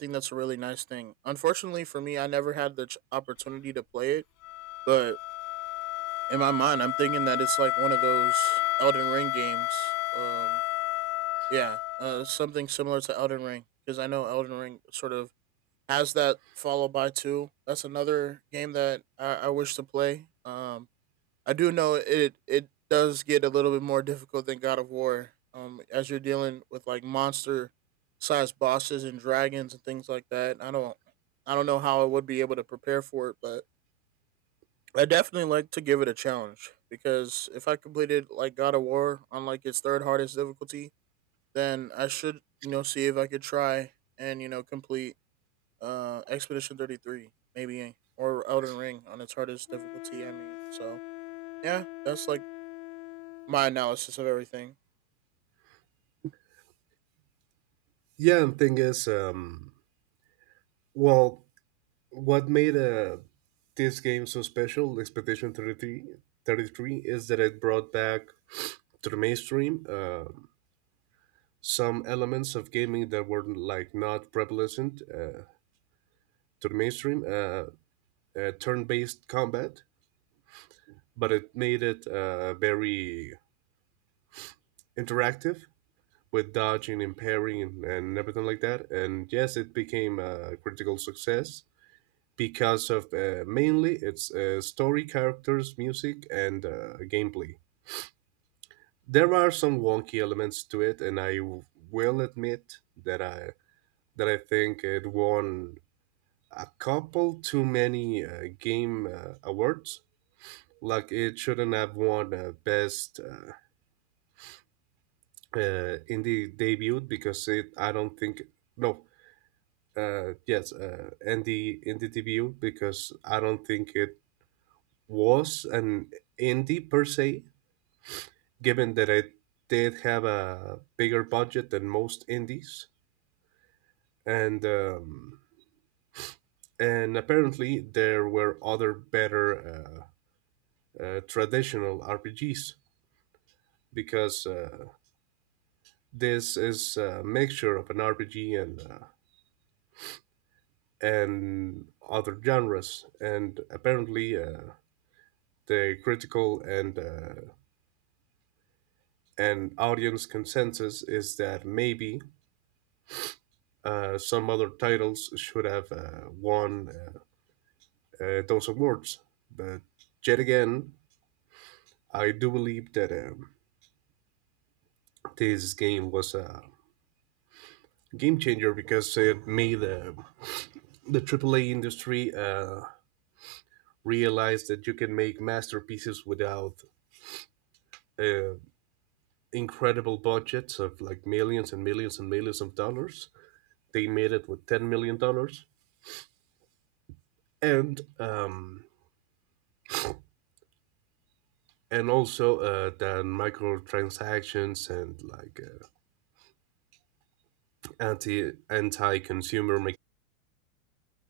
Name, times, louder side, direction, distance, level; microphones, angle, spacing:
voice 1, 0.0-4.2 4.9-5.2 6.3-10.6 11.5-15.3 15.9-20.8 21.5-27.7 28.2-30.9 31.5-33.6 34.9-36.7 37.0-40.9 41.5-43.9 44.2-45.1 45.8-47.3 47.6-47.9 48.2-50.5 50.8-51.0 51.6-52.4 53.5-54.7, right 15 dB, 20° right, 0.8 m, -29 dB
Wind instrument woodwind instrument, 4.4-12.5, left 19 dB, 35° left, 6.4 m, -30 dB
Wind instrument woodwind instrument 2, 49.7-53.8, left 21 dB, 55° left, 6.4 m, -42 dB
voice 2, 58.2-59.7 60.9-61.4 62.1-63.3 63.8-66.2 66.5-68.8 69.0-70.5 71.6-75.5 76.6-77.8 78.3-79.8 80.5-80.7 81.2-83.4 84.3-84.5 85.0-85.7 86.3-91.6 92.4-97.6 97.9-98.1 99.1-102.8 103.0-103.5 104.2-105.8 106.5-110.0 110.4-113.6 114.4-114.6 115.5-118.5 118.8-119.1 120.0-124.1 125.1-127.5 128.0-128.3 128.6-129.3 129.7-132.9 134.3-135.4 136.1-136.3 136.8-140.1 140.9-142.7 143.9-144.9 146.1-149.1 150.0-150.2 151.0-154.8 155.7-157.5 159.4-162.3 163.1-163.4 163.8-167.2 168.2-169.2 169.5-169.8 170.2-171.0 171.5-171.8 172.1-173.5 175.2-176.7 177.5-177.8 178.1-180.7 181.0-183.0 183.4-183.6 184.0-186.7 187.2-187.4 188.2-188.6 189.5-193.3 193.9-195.6 196.0-196.3 197.6-198.8 199.9-200.2 201.9-205.8 207.8-210.0, right 30 dB, 50° right, 5.8 m, -29 dB
hypercardioid pair, 130°, 42 cm